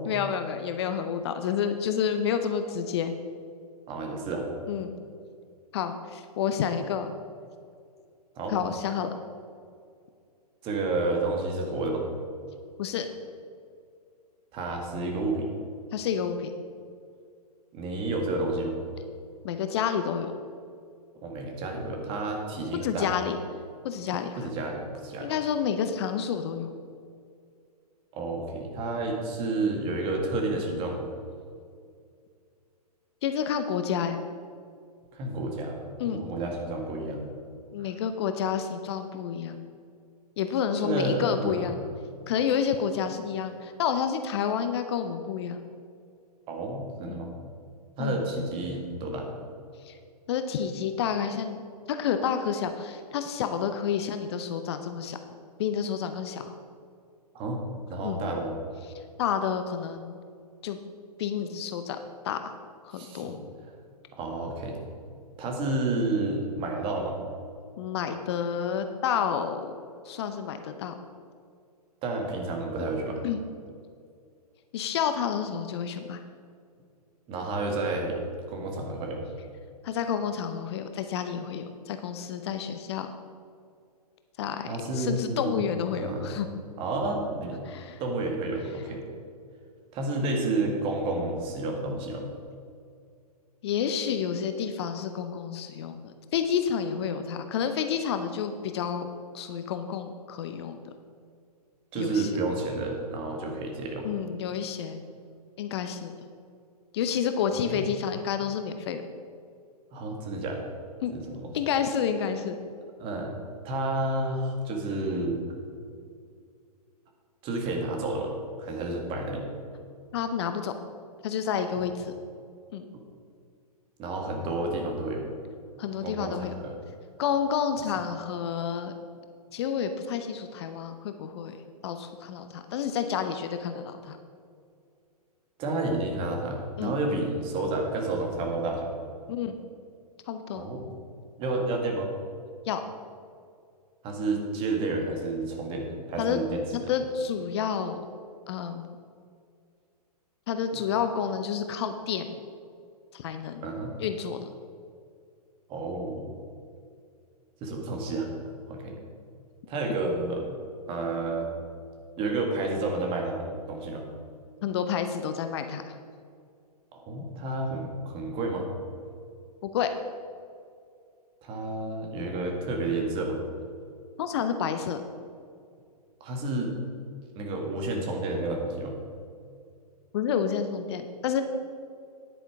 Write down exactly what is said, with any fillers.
没有没有没有，也没有很误导，只是就是没有这么直接。哦，也是啊。嗯，好，我想一个。好，好，想好了。这个东西是活的吗？不是。它是一个物品。它是一个物品。你有这个东西吗？每个家里都有。哦，每个家里都有。它体积不止家里，不止家里，不止家里，不止家里。应该说每个场所都有。OK， 它是有一个特定的形状。其实看国家哎。看国家。嗯。国家形状不一样。每个国家形状不一样，也不能说每一个不一样，可能有一些国家是一样，但我相信台湾应该跟我们不一样。哦，真的吗？它的体积多大？它的体积大概像，它可大可小，它小的可以像你的手掌这么小，比你的手掌更小。哦，然后大的？嗯、大的可能就比你的手掌大很多。哦 ，OK， 它是买得到吗？买得到，算是买得到。但平常不太会去买。嗯。你需要它的时候就会去买。然后它又在公共场合会有。它在公共场合会有，在家里也会有，在公司、在学校，在甚至动物园都会有。哦，动物园会有 ，OK。它是类似公共使用的东西吗？也许有些地方是公共使用的。飞机场也会有它，可能飞机场的就比较属于公共可以用的，就是不用钱的，然后就可以直接用。嗯，有一些应该是的，尤其是国际飞机场，应该都是免费的。哦，真的假的？嗯，应该是，应该是。嗯，它就是就是可以拿走的吗？还是它就是摆那里？它拿不走，它就在一个位置。嗯。然后很多地方都会有。很多地方都会有，公共场合，其实我也不太清楚台湾会不会到处看到它，但是你在家里绝对看得到它。在家里一定看到它，然后又比手掌跟手掌差不多大小。嗯，差不多。要要电吗？要。它是接电源还是充电？它的它的主要嗯，它的主要功能就是靠电才能运作的。哦，这什么东西啊 ？OK， 它有一个呃，有一个牌子专门在卖它的东西吗？很多牌子都在卖它。哦，它很很贵吗？不贵。它有一个特别的颜色吗？通常是白色。它是那个无线充电的那个东西吗？不是无线充电，但是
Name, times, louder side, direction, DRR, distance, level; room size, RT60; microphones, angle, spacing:
voice 1, 0.1-3.1 4.7-4.9 5.7-7.1 8.5-9.2 12.8-13.1 15.9-16.5 19.4-20.3 22.8-23.4 23.8-24.4 25.2-26.7 33.2-34.2 36.0-36.2 37.7-39.6 40.4-41.7 42.3-45.6 47.1-47.2 48.0-48.2 49.8-50.0 50.3-51.6 51.9-55.2 55.6-56.5 58.0-58.2 59.2-60.2 60.6-60.8 61.2-62.0 62.2-62.6 62.8-63.4 67.8-69.7 70.0-70.9 73.2-73.4 74.7-76.2 79.8-83.1 84.4-86.5 87.6-88.0 93.6-99.1 99.3-100.8 101.9-102.3 104.0-105.0 105.6-106.1 106.9-109.0 111.0-111.1 111.5-112.6 120.1-120.7 121.2-122.1 122.7-122.8 125.8-126.5 127.2-128.9 129.5-131.6 131.8-134.2 136.8-137.0 139.3-139.6 140.3-140.7 142.7-142.8 146.2-146.4 146.7-148.0 148.5-148.8 150.5-152.3 153.1-153.7 154.0-154.5 164.6-166.0 169.6-169.9 174.2-175.0 180.1-181.4, left 8 dB, 40° left, 8 dB, 0.7 m, -29 dB
voice 2, 3.9-4.5 8.4-8.5 10.6-12.0 14.5-15.5 17.7-18.7 21.2-23.1 24.3-25.3 28.1-31.0 35.1-37.2 37.8-37.9 40.8-41.6 46.5-47.3 48.0-49.5 57.3-57.6 57.9-58.5 62.9-63.3 64.2-64.8 65.4-67.2 72.0-73.2 77.3-78.2 78.5-79.2 84.6-85.7 85.9-86.3 86.8-87.6 88.0-89.0 89.9-92.3 101.9-104.1 107.6-107.9 109.9-110.6 111.1-111.5 113.0-113.4 113.6-115.4 117.4-118.3 118.6-119.5 122.9-123.0 124.0-125.3 126.0-126.7 135.6-138.9 140.5-140.9 141.4-142.1 144.0-146.9 150.7-150.8 153.4-154.0 155.7-156.3 157.6-158.3 158.7-158.9 159.7-160.5 160.9-161.5 162.2-164.0 166.9-168.7 171.4-173.4 176.2-176.7 177.4-179.0, right 2 dB, 25° right, 2 dB, 1.7 m, -30 dB
10.0 x 8.8 x 4.7 m, 2.3 s
figure-of-eight pair, 115°, 20 cm